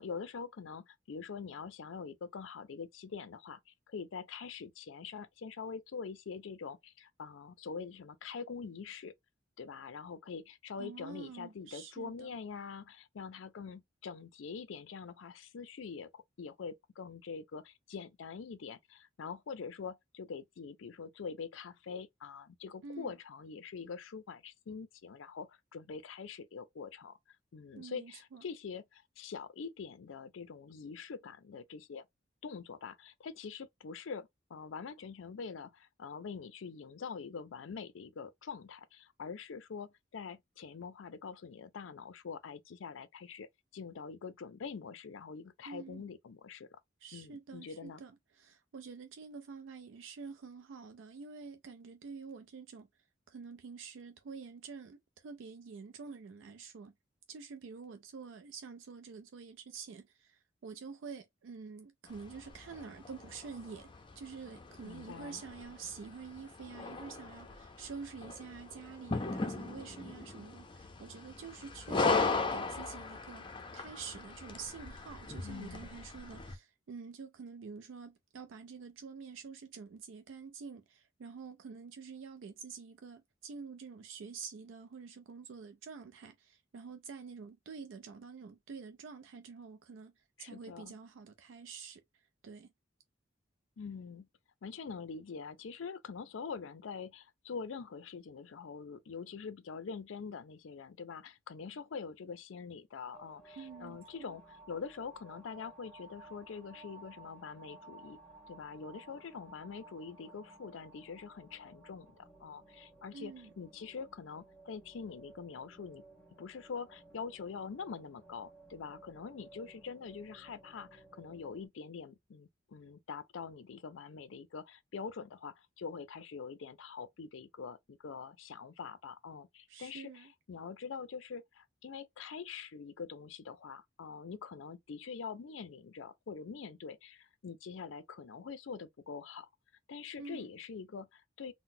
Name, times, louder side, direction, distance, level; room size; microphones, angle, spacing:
voice 1, 0.0-9.1 9.6-27.2 27.5-32.0 32.4-46.8 47.1-48.0 64.8-65.4 75.4-75.9 90.4-90.9 93.8-94.3 94.6-108.2 108.5-116.0 116.3-139.5 139.9-141.5, left 5 dB, 75° left, 0.4 m, -44 dB
voice 2, 10.8-12.3 22.8-23.1 27.7-28.4 45.6-46.0 47.0-52.9 53.3-56.9 57.3-73.5 73.7-92.7 103.6-104.4 113.1-113.5 129.7-130.3 140.2-140.5, right 5 dB, 70° right, 0.4 m, -48 dB
sound 1, 62.1-76.6, left 3 dB, 25° left, 0.5 m, -38 dB
sound 2, 103.1-121.7, right 2 dB, 10° left, 1.1 m, -57 dB
3.8 x 2.1 x 2.6 m
head